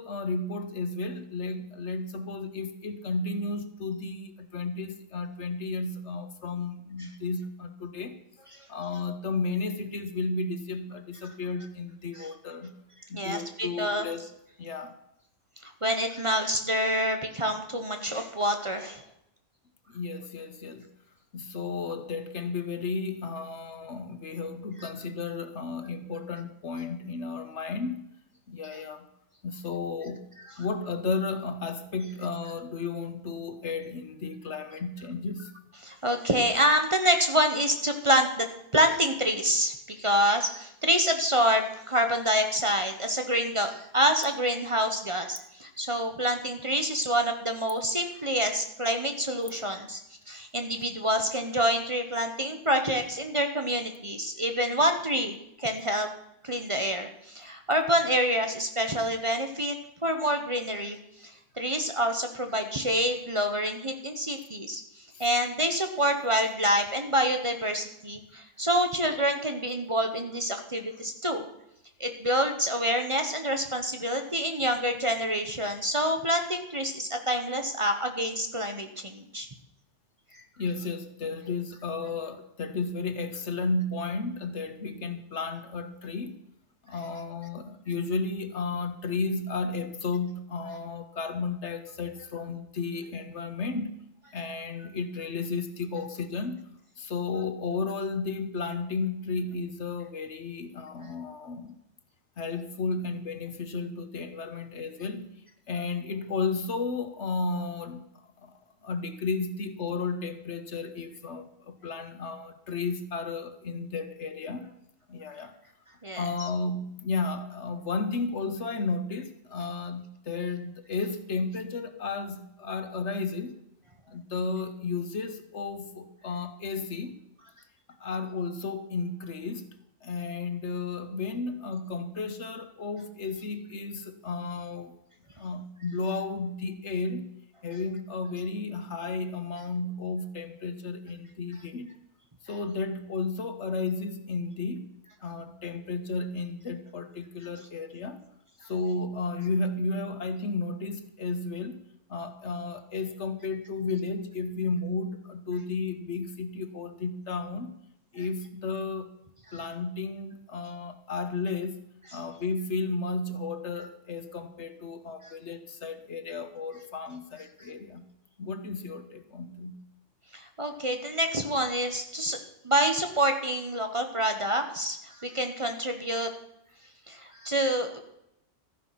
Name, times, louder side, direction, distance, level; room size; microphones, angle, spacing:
voice 1, 0.0-8.2 8.7-12.7 13.1-14.3 14.6-14.9 19.9-20.9 21.3-28.0 28.5-29.1 29.4-30.3 30.6-35.5 65.1-65.2 80.6-86.4 86.9-94.0 94.3-96.6 97.0-101.8 102.4-105.3 105.7-108.1 108.4-108.5 108.8-114.7 115.1-115.5 116.1-123.6 124.1-127.2 128.0-129.7 130.0-134.9 135.4-137.3 137.6-141.9 142.5-144.9 145.2-148.2 148.7-151.8 152.1-157.7 158.1-159.1 159.5-161.8 162.1-168.0 168.4-169.8, left 4 dB, 65° left, 1.3 m, -33 dB
voice 2, 13.1-14.1 15.8-19.0 24.8-24.9 35.8-38.5 38.7-50.0 50.3-56.1 56.4-59.7 60.0-61.0 61.2-71.4 72.0-79.5 116.0-116.3 159.5-159.6 170.3-172.4 172.6-176.3 177.1-178.0, equal, 25° right, 1.1 m, -27 dB
14.0 x 10.0 x 5.9 m
omnidirectional pair, 1.3 m